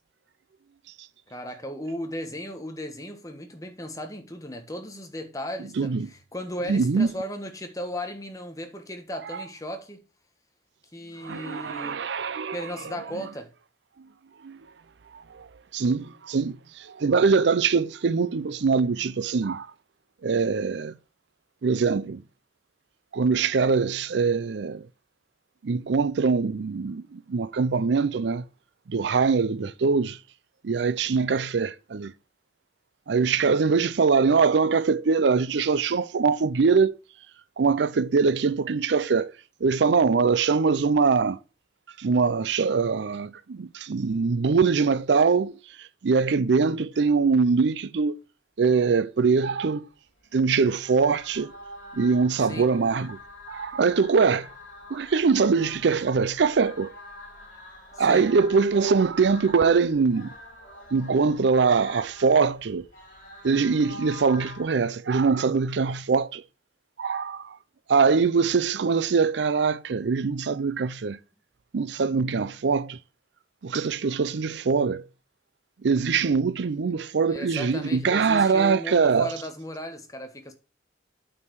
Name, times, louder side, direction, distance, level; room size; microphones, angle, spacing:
voice 1, 1.3-10.0 10.9-12.0 12.5-13.5 52.4-52.7 57.9-58.2 77.3-80.5, equal, 20° left, 1.3 m, -36 dB
voice 2, 5.8-6.1 6.7-7.1 11.2-12.7 14.4-14.6 15.1-15.5 15.7-19.7 20.2-20.9 21.6-22.2 23.1-24.8 25.6-28.4 28.9-30.2 30.6-32.1 33.1-37.0 37.6-39.3 39.6-41.4 42.0-48.2 48.6-49.8 50.3-51.5 51.9-53.2 53.5-54.5 54.9-56.9 58.0-60.3 60.9-62.8 63.4-66.4 67.0-67.6 67.9-71.2 71.7-73.0 73.6-75.1 75.8-79.3, right 5 dB, 70° right, 0.5 m, -23 dB
sound 1, 50.3-64.7, left 1 dB, 45° left, 4.8 m, -46 dB
8.5 x 4.8 x 4.7 m
head